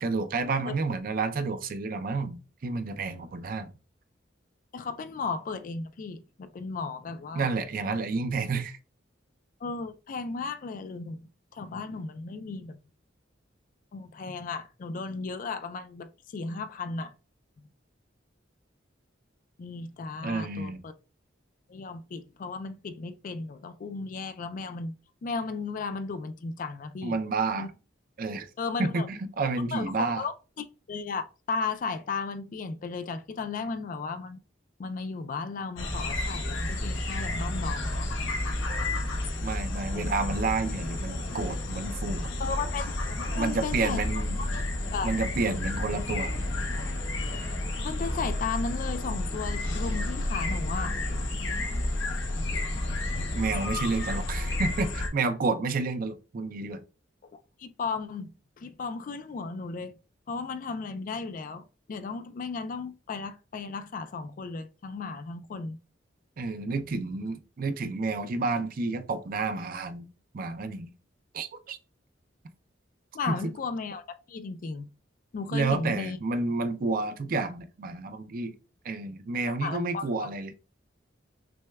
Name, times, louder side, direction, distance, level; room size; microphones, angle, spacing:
voice 1, 0.0-3.7 7.3-8.8 20.2-20.8 27.0-27.7 28.2-28.5 28.8-30.2 39.4-42.3 43.3-44.4 45.0-46.3 53.3-56.8 66.4-70.1 70.3-70.9 71.3-71.8 73.3-73.4 75.5-78.5 78.8-80.5, right 3 dB, 50° right, 0.4 m, -30 dB
voice 2, 4.7-7.5 9.6-12.8 13.9-17.1 19.6-20.9 21.7-24.9 25.2-27.2 27.6-27.7 28.6-29.1 29.7-29.9 30.2-34.4 34.8-38.1 39.9-40.1 42.4-42.9 43.4-44.2 44.9-45.1 47.8-50.9 57.3-59.9 60.3-61.6 61.9-65.8 73.1-74.0 74.3-74.9 75.3-76.2 79.6-80.3, left 4 dB, 45° left, 0.3 m, -35 dB
sound 1, 35.8-55.1, left 1 dB, 90° left, 1.1 m, -31 dB
6.0 x 2.2 x 2.2 m
head